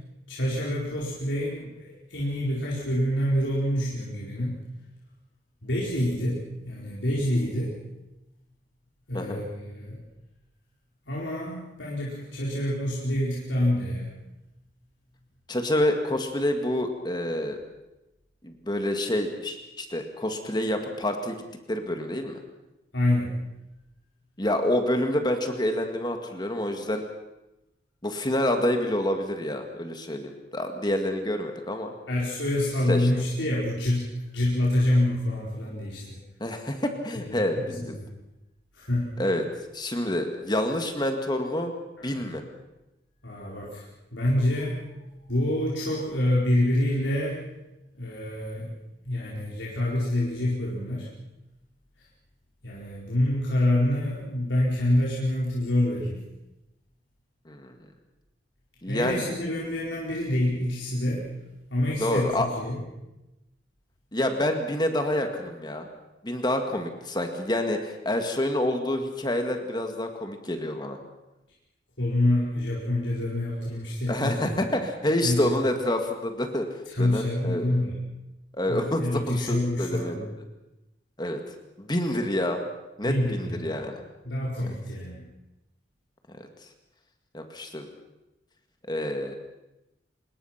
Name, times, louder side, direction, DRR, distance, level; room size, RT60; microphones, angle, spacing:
voice 1, 0.3-4.6 5.6-7.8 9.1-10.0 11.1-14.2 22.9-23.3 32.1-36.2 37.2-38.1 38.7-39.2 42.0-42.4 43.2-43.8 44.1-44.8 45.3-47.4 48.0-48.7 49.0-51.1 52.6-56.2 58.9-61.3 61.7-62.8 72.0-74.5 75.2-75.5 76.9-78.0 78.7-80.2 83.0-83.7 84.2-85.3, left 1 dB, 90° left, -5 dB, 4.7 m, -27 dB
voice 2, 15.5-17.6 18.4-21.4 21.7-22.4 24.4-27.0 28.0-31.9 32.9-33.1 36.4-37.9 39.2-39.4 39.7-41.7 42.0-42.4 57.5-57.7 58.8-59.2 62.0-62.5 64.1-65.9 66.2-71.0 74.1-76.7 77.0-77.7 78.5-80.3 81.2-81.4 81.8-82.6 83.0-84.0 86.3-86.5 87.3-87.9 88.9-89.4, left 1 dB, 25° left, 5 dB, 2.1 m, -27 dB
25.5 x 21.5 x 6.0 m, 0.97 s
head